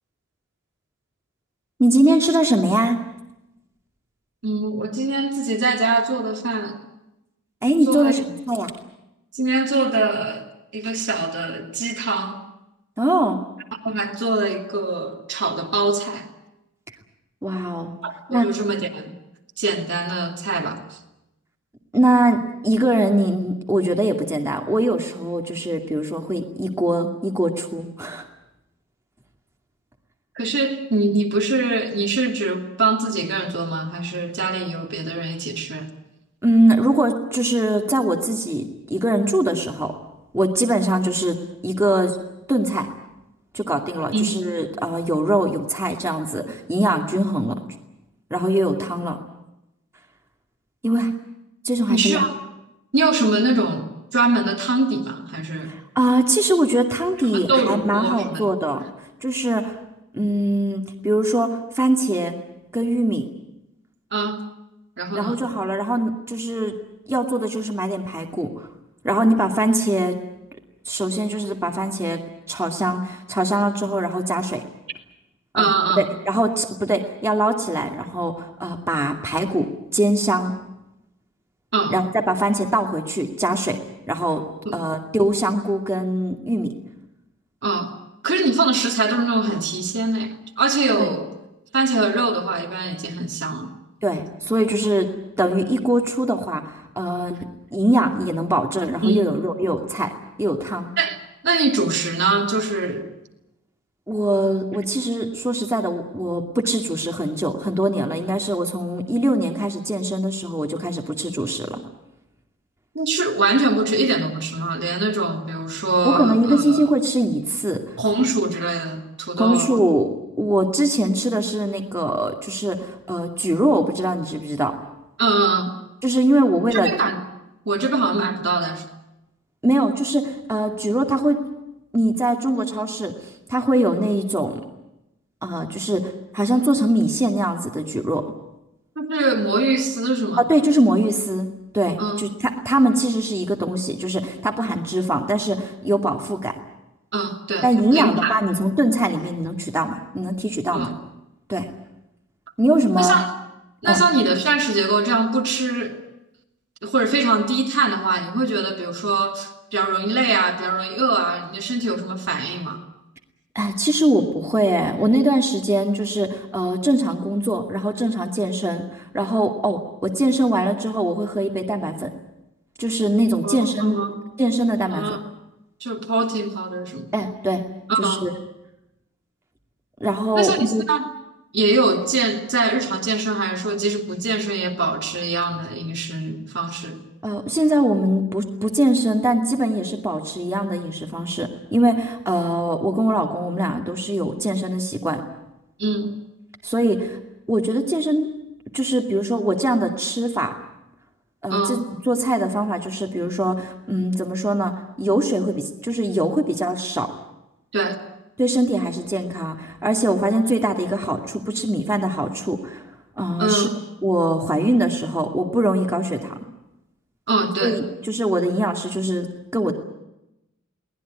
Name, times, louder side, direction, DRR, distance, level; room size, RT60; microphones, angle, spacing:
voice 1, 1.8-3.0 7.6-8.7 13.0-13.4 17.4-17.9 18.3-18.5 21.9-28.3 36.4-39.9 40.3-42.2 42.5-42.9 43.5-47.6 48.3-49.2 50.8-51.1 51.6-52.2 55.6-58.8 59.2-59.8 60.1-62.3 62.7-63.3 65.1-66.7 67.1-68.5 69.0-70.2 70.9-72.2 72.5-74.6 75.5-80.5 81.9-83.8 84.1-84.4 84.7-86.7 91.0-91.1 94.0-95.1 95.4-96.6 97.0-97.4 97.7-100.1 100.4-100.9 104.1-111.8 116.0-117.8 119.4-124.7 126.0-126.9 129.6-131.4 131.9-134.6 135.4-138.3 140.4-141.5 141.7-146.6 147.6-150.9 151.5-151.7 152.6-153.2 153.8-154.0 163.5-172.1 172.8-174.0 174.4-175.2 177.1-177.6 178.0-178.3 180.0-180.8 187.2-195.2 196.6-197.2 197.5-198.3 198.7-200.5 201.4-204.7 205.0-207.1 208.4-212.8 213.2-213.7 214.0-216.3 217.6-219.7, right 1 dB, 15° right, 2 dB, 2.4 m, -22 dB
voice 2, 4.4-6.8 7.9-8.1 9.3-10.4 10.7-12.4 13.8-16.3 18.0-19.1 19.6-21.0 30.4-35.9 44.1-44.4 51.9-52.3 52.9-55.7 57.3-58.4 64.1-64.4 65.0-65.4 75.5-76.1 81.7-82.0 84.6-84.8 87.6-87.9 88.2-91.3 91.7-93.7 99.0-99.3 101.0-101.2 101.4-103.1 112.9-116.8 118.0-119.7 125.2-125.7 126.7-127.2 127.7-128.9 139.0-140.4 142.0-142.3 147.1-148.4 150.7-150.9 153.0-153.3 153.8-156.0 156.8-162.8 173.4-174.2 174.9-175.2 175.8-177.1 177.9-178.3 180.3-181.1 181.5-187.0 195.8-196.2 201.5-201.8 207.7-208.0 213.4-213.8 217.3-217.8, right 3 dB, 60° right, 3 dB, 2.7 m, -22 dB
22.5 x 19.0 x 9.8 m, 0.88 s
head